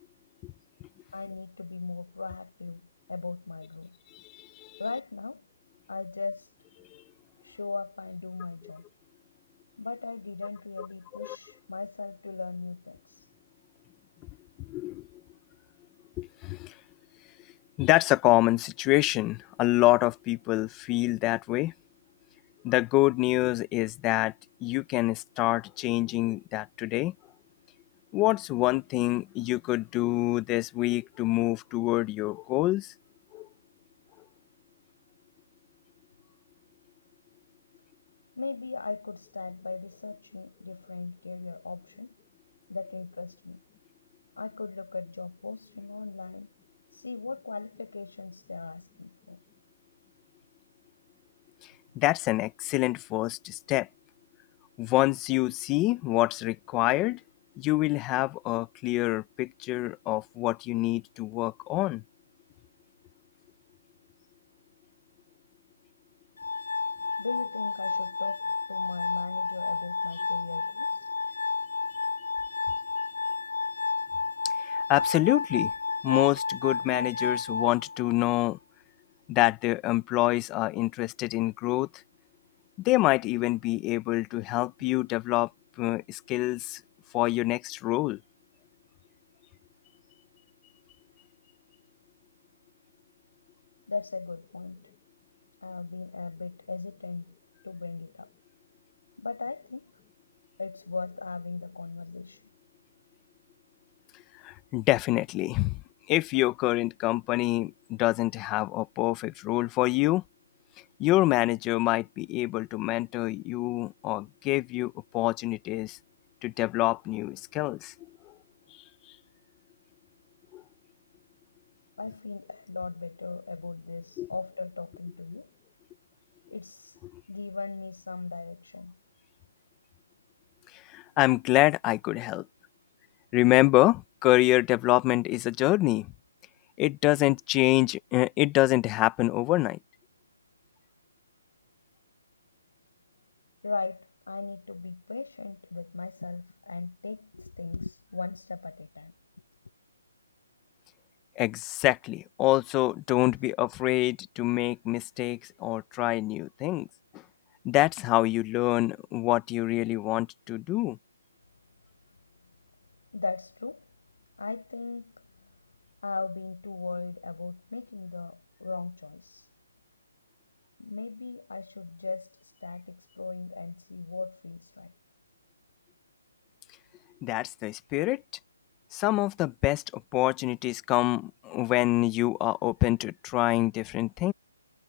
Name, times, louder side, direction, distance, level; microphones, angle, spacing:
voice 1, 1.1-2.8 3.1-4.0 4.8-5.5 5.9-6.5 7.4-8.8 9.8-13.3 38.3-42.1 42.7-43.6 44.4-46.5 46.9-49.4 67.2-68.4 68.7-71.1 93.9-94.9 95.6-97.3 97.6-98.3 99.2-99.9 100.6-102.5 122.0-125.5 126.5-127.0 127.3-129.0 143.6-149.1 163.1-163.9 164.4-165.5 166.0-169.5 170.8-174.9, left 4 dB, 85° left, 5.8 m, -37 dB
voice 2, 4.1-4.8 6.9-7.0 11.2-11.4 14.6-15.1 16.2-16.7 17.8-21.7 22.6-24.3 24.6-27.1 28.1-32.9 33.3-33.5 51.9-53.9 54.8-57.2 57.6-62.0 74.6-75.7 76.0-78.6 79.3-81.9 82.8-85.5 85.8-86.8 87.1-88.2 104.4-105.8 106.1-110.2 111.0-116.0 116.4-117.9 118.3-118.4 120.5-120.6 124.2-124.3 130.9-132.5 133.3-136.1 136.8-139.8 151.4-156.9 157.1-157.2 157.6-161.0 177.2-178.2 178.9-184.3, left 19 dB, 15° left, 1.0 m, -26 dB
Glass, 66.4-78.4, left 4 dB, 70° left, 3.9 m, -31 dB
hypercardioid pair, 175°, 0 cm